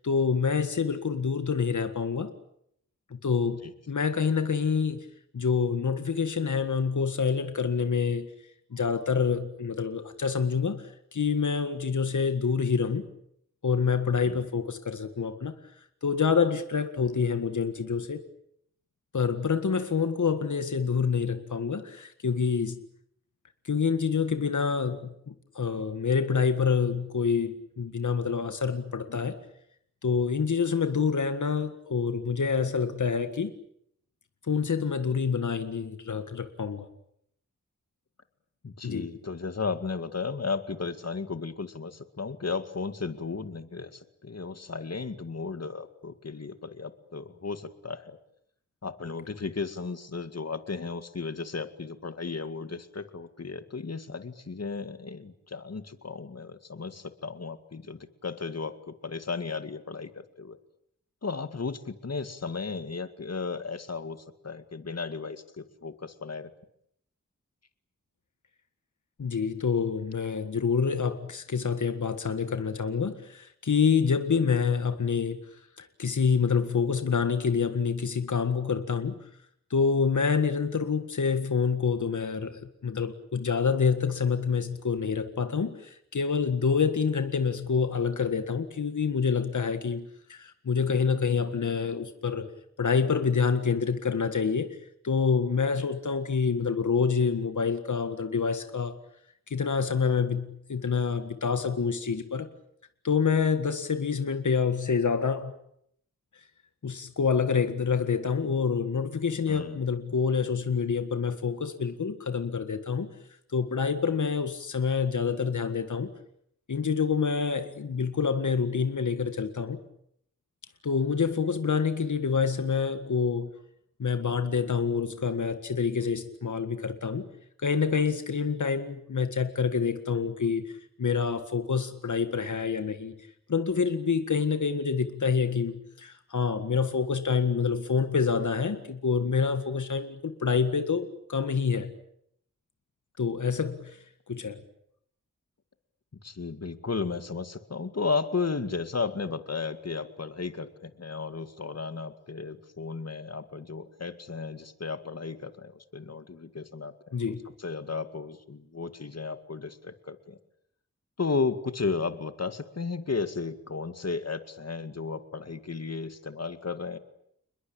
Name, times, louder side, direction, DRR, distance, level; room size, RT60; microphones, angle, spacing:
voice 1, 0.0-2.3 3.1-5.1 5.3-8.3 8.7-13.1 13.6-15.5 16.0-18.2 19.1-22.8 23.6-29.4 30.0-33.5 34.4-36.9 38.8-39.0 69.2-75.4 75.8-79.2 79.7-92.5 92.8-94.8 95.0-99.0 99.5-102.5 103.0-105.5 106.8-113.1 113.5-116.1 116.7-119.8 120.8-123.5 124.0-127.3 127.6-130.7 131.0-141.9 143.2-144.6 157.1-157.4, left 5 dB, 85° left, 9 dB, 1.8 m, -27 dB
voice 2, 38.6-48.2 48.8-60.6 61.2-66.5 74.3-74.4 95.8-95.9 109.5-109.8 146.2-156.9 157.3-160.4 161.2-167.0, left 4 dB, 60° left, 10 dB, 2.2 m, -34 dB
29.5 x 21.5 x 8.8 m, 0.73 s
wide cardioid pair, 70°, 29 cm